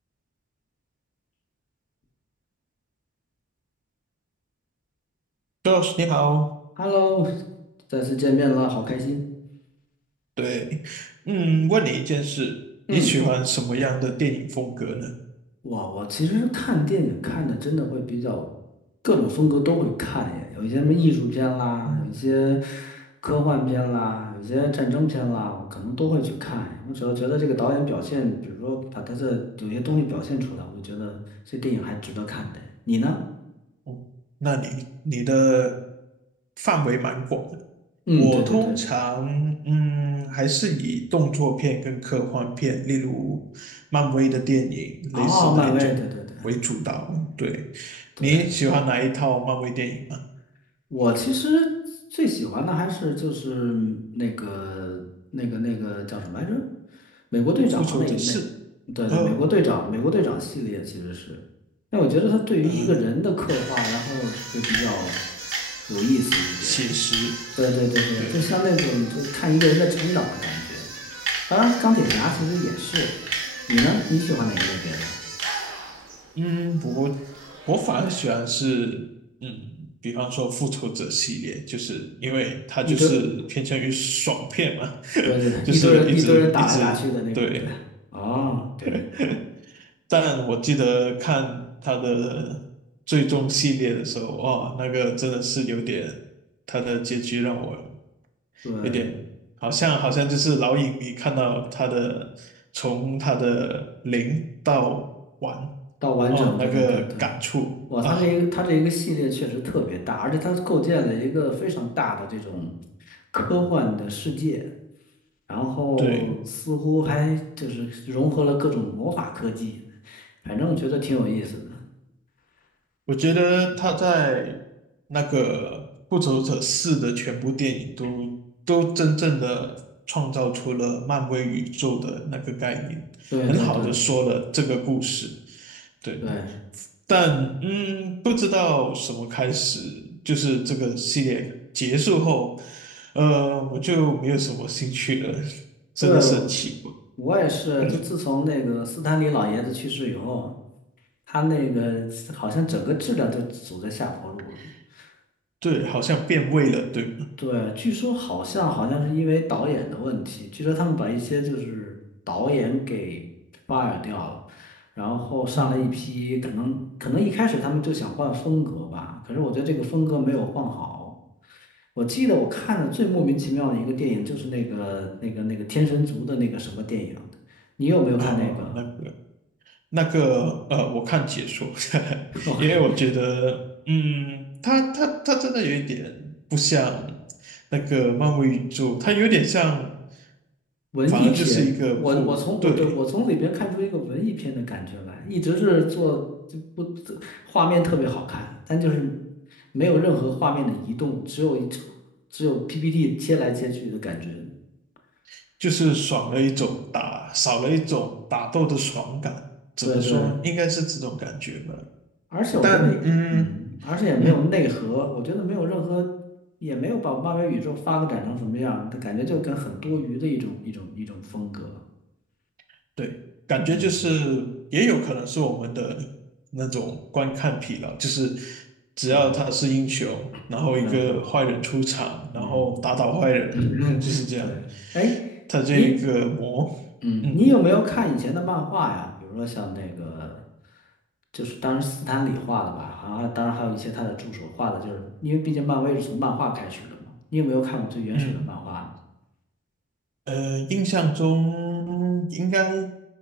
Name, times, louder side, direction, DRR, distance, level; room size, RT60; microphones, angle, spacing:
voice 1, 5.6-6.5 10.4-12.6 12.9-15.1 21.9-22.2 33.9-34.0 34.4-35.8 36.6-37.5 38.2-45.9 46.4-50.2 57.8-58.5 59.1-59.4 62.6-63.0 66.6-67.4 68.2-68.5 76.4-77.2 77.7-79.0 79.4-87.0 87.3-87.7 88.8-89.4 90.1-92.6 93.1-96.2 96.7-97.9 98.6-99.2 99.6-102.5 102.7-105.0 105.4-105.7 106.3-108.3 116.0-116.3 123.1-124.6 125.1-125.8 126.1-128.3 128.7-129.8 130.1-133.0 133.5-136.2 137.1-145.6 146.0-146.9 147.8-148.0 154.6-154.7 155.6-157.3 165.6-165.9 178.2-179.1 179.9-187.2 187.4-190.0 191.1-192.3 192.6-192.9 205.3-209.4 209.8-211.8 212.6-213.5 214.2-214.4 223.0-223.1 223.5-226.1 226.5-228.6 229.0-233.7 234.0-235.1 235.5-236.7 237.2-237.4 248.1-248.5 250.3-252.9, right 4 dB, 45° right, 7 dB, 0.3 m, -24 dB
voice 2, 6.8-7.4 7.9-9.2 12.9-13.1 15.6-18.5 19.0-31.2 31.5-32.5 32.9-33.2 38.1-38.8 45.1-46.5 48.2-48.4 50.9-51.7 52.1-55.0 55.3-56.6 57.3-58.4 59.0-61.4 61.9-65.1 65.4-65.6 65.9-66.8 67.6-70.9 71.5-73.1 73.7-75.1 82.8-83.1 85.3-87.8 88.1-89.0 98.6-99.1 106.0-107.3 107.9-112.7 113.1-114.6 115.5-119.8 120.1-121.8 133.3-134.0 136.2-136.5 146.0-146.5 147.2-150.5 151.3-154.7 155.0-155.1 157.4-161.9 162.3-163.2 163.7-171.1 172.0-177.1 177.8-178.8 182.4-182.7 190.9-191.7 192.0-196.2 196.5-199.1 199.7-201.7 202.3-204.5 209.8-210.4 212.3-213.0 213.3-216.1 216.6-221.7 223.7-223.9 229.1-229.4 230.8-231.0 232.3-232.7 233.5-234.6 234.9-235.3 235.7-235.9 237.0-240.4 241.3-248.9, left 1 dB, 45° left, 5 dB, 0.4 m, -24 dB
sound 1, 63.5-78.4, right 3 dB, 80° right, 0.6 m, -31 dB
4.6 x 3.2 x 2.3 m, 0.88 s
head